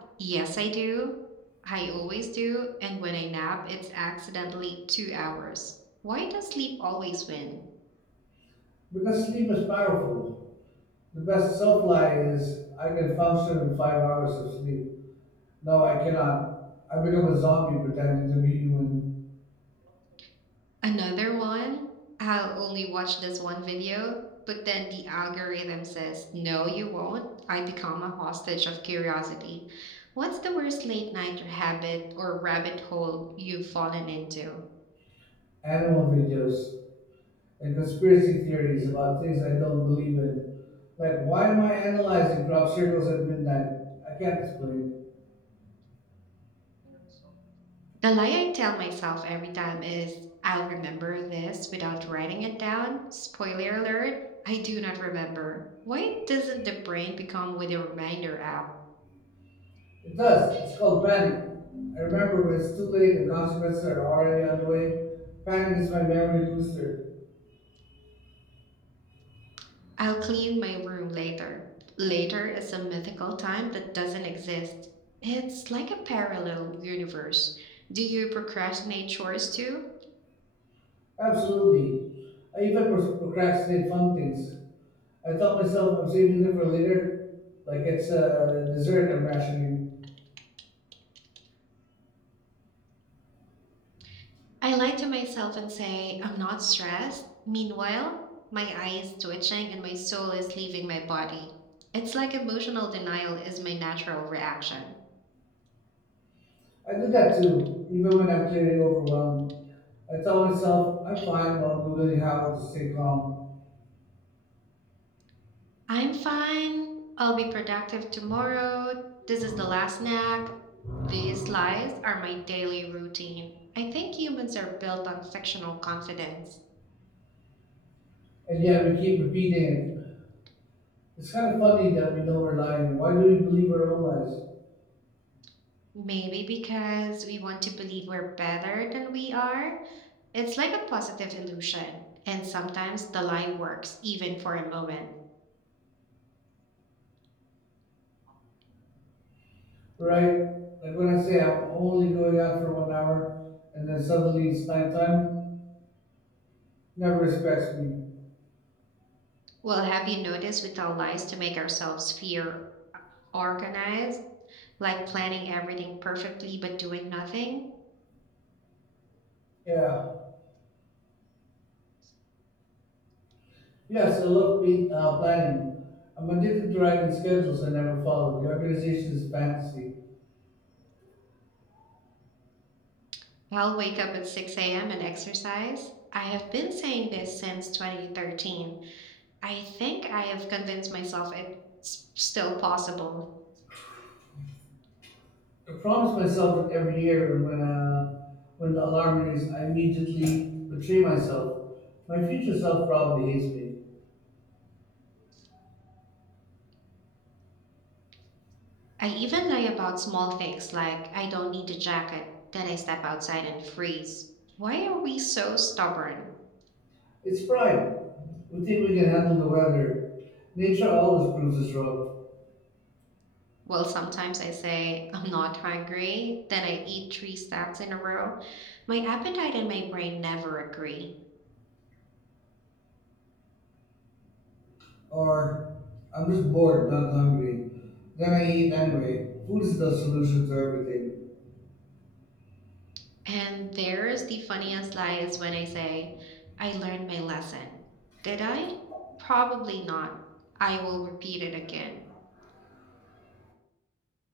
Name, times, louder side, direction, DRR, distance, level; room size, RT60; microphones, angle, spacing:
voice 1, 0.2-1.1 1.6-5.7 6.0-7.6 20.2-20.3 20.8-21.9 22.2-24.2 24.5-34.6 46.9-47.0 48.0-54.1 54.4-58.6 70.0-71.6 72.0-74.7 75.2-79.8 94.0-94.2 94.6-98.1 98.5-101.5 101.9-104.9 111.2-111.3 115.9-116.9 117.2-119.0 119.3-120.4 120.9-126.4 135.9-140.1 140.3-142.0 142.3-145.1 159.6-162.6 163.3-164.2 164.5-167.6 183.5-189.2 189.4-191.4 191.8-193.2 209.0-212.2 212.5-214.2 214.6-216.3 223.7-231.1 243.3-247.7 248.2-248.7 249.2-250.1 250.6-252.0, right 4 dB, 80° right, 5 dB, 0.3 m, -31 dB
voice 2, 8.9-10.3 11.1-14.8 15.6-16.4 16.9-19.1 35.6-36.7 37.6-40.4 41.0-43.7 44.0-44.9 60.0-61.4 61.7-64.9 65.5-66.9 81.2-81.9 82.5-84.4 85.2-87.1 87.6-89.8 106.8-109.5 110.1-113.3 119.4-119.6 120.8-121.5 128.5-130.0 131.2-134.3 150.0-150.4 150.8-153.3 153.7-155.3 157.0-158.0 169.7-170.0 173.9-175.7 176.2-179.9 193.7-194.1 194.3-194.5 195.7-198.1 198.6-200.4 200.7-201.5 202.1-203.7 217.2-217.9 218.2-219.9 220.5-222.0 235.1-235.5 236.1-237.6 238.1-241.2, left 1 dB, 15° left, -8 dB, 1.2 m, -24 dB
2.3 x 2.2 x 3.9 m, 0.95 s
head